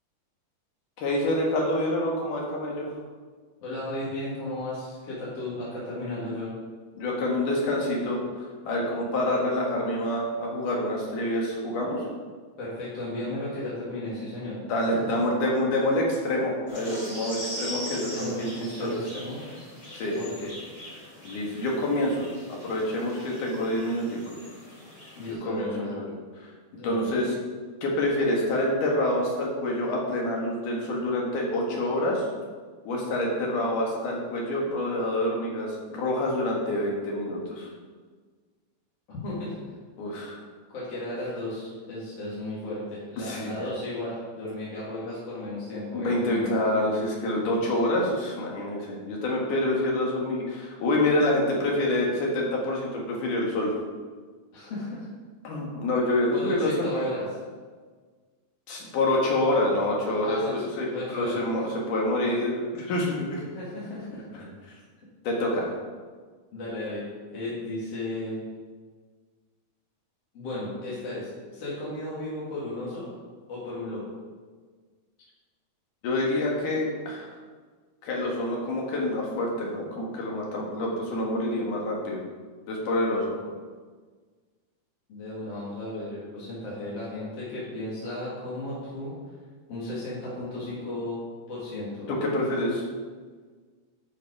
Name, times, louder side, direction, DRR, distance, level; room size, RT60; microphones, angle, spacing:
voice 1, 1.0-2.9 7.0-12.0 14.6-18.5 18.8-18.9 19.9-20.2 21.2-24.2 25.4-26.1 26.8-27.4 27.8-32.3 32.8-37.7 40.0-40.4 43.2-43.5 45.9-53.7 55.4-57.1 58.7-63.4 65.2-65.7 76.0-77.4 78.0-82.2 82.7-83.4 92.1-92.9, left 1 dB, 80° left, -2 dB, 3.3 m, -27 dB
voice 2, 3.6-6.5 12.6-14.6 14.9-15.1 18.1-19.4 20.1-20.5 25.2-25.9 26.8-27.2 39.1-39.6 40.7-46.5 54.5-55.1 56.3-57.3 60.2-60.5 60.9-61.4 63.5-64.2 64.6-64.7 66.5-68.5 70.3-73.1 73.5-74.1 85.1-89.1 89.7-91.2 91.5-92.1, left 1 dB, 50° left, -9 dB, 3.2 m, -34 dB
sound 1, 16.7-25.3, equal, 15° left, 2.4 m, -41 dB
11.5 x 5.9 x 4.8 m, 1.5 s
omnidirectional pair, 3.6 m